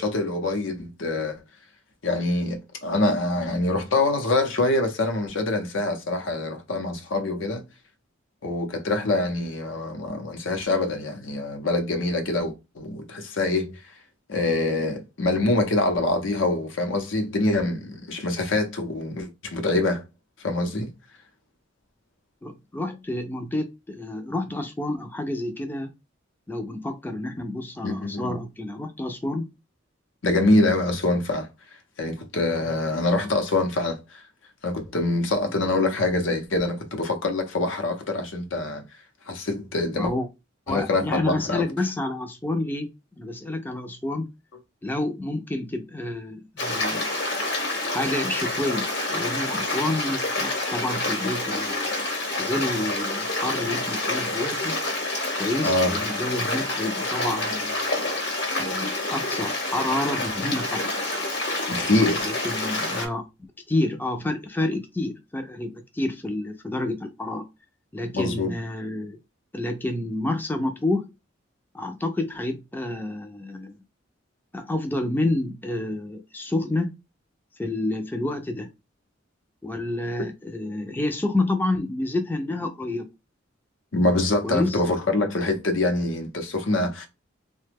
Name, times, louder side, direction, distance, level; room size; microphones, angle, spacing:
voice 1, 0.0-1.4 2.0-7.6 8.4-13.8 14.3-20.0 20.4-20.9 27.8-28.3 30.2-31.5 32.0-34.2 34.6-38.9 39.3-40.1 40.7-41.6 55.6-55.9 61.7-62.3 68.1-68.5 83.9-87.1, left 2 dB, 80° left, 0.7 m, -25 dB
voice 2, 22.4-25.9 26.5-29.5 32.6-32.7 40.0-40.3 40.7-42.9 43.2-44.3 44.8-47.1 47.9-51.9 52.4-54.7 55.4-57.8 58.6-60.9 62.2-63.3 63.7-67.4 67.9-69.2 69.5-71.1 71.7-73.8 74.5-76.9 77.6-78.7 79.6-83.0 84.4-84.8, left 2 dB, 10° left, 0.4 m, -29 dB
Stream, 46.6-63.1, left 2 dB, 60° left, 1.0 m, -28 dB
2.9 x 2.2 x 3.3 m
head